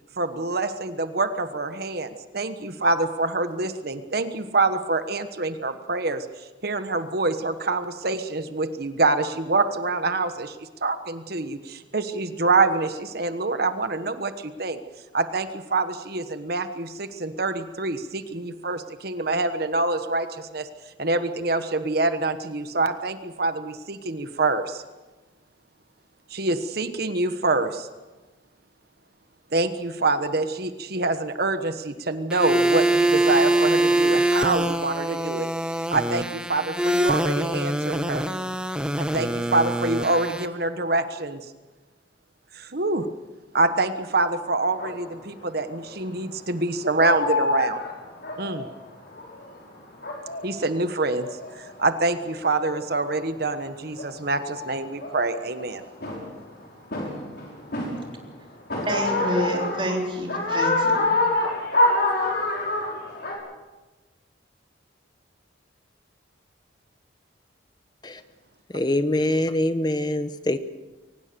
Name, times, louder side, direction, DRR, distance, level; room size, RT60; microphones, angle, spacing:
voice 1, 0.2-6.3 6.6-10.6 10.8-14.8 15.1-20.7 21.0-24.8 26.3-27.9 29.5-35.5 35.9-38.2 39.0-41.4 42.5-43.1 43.5-47.8 48.4-48.6 50.4-51.3 51.8-55.8, right 3 dB, 55° right, 9 dB, 1.3 m, -26 dB
sound 1, 32.3-40.4, right 1 dB, 5° right, 1.0 m, -24 dB
sound 2, 44.8-45.0 45.8-46.1 46.6-46.7 47.0-49.6 49.8-50.5 50.9-51.7 52.4-52.8 53.6-53.7 54.0-55.7 56.0-56.4 56.9-58.3 58.7-63.4, left 2 dB, 55° left, 5.8 m, -26 dB
voice 2, 58.8-61.1, right 1 dB, 25° right, 1 dB, 3.8 m, -29 dB
voice 3, 68.7-70.6, left 1 dB, 20° left, 11 dB, 0.9 m, -24 dB
23.5 x 19.0 x 6.9 m, 1.2 s
head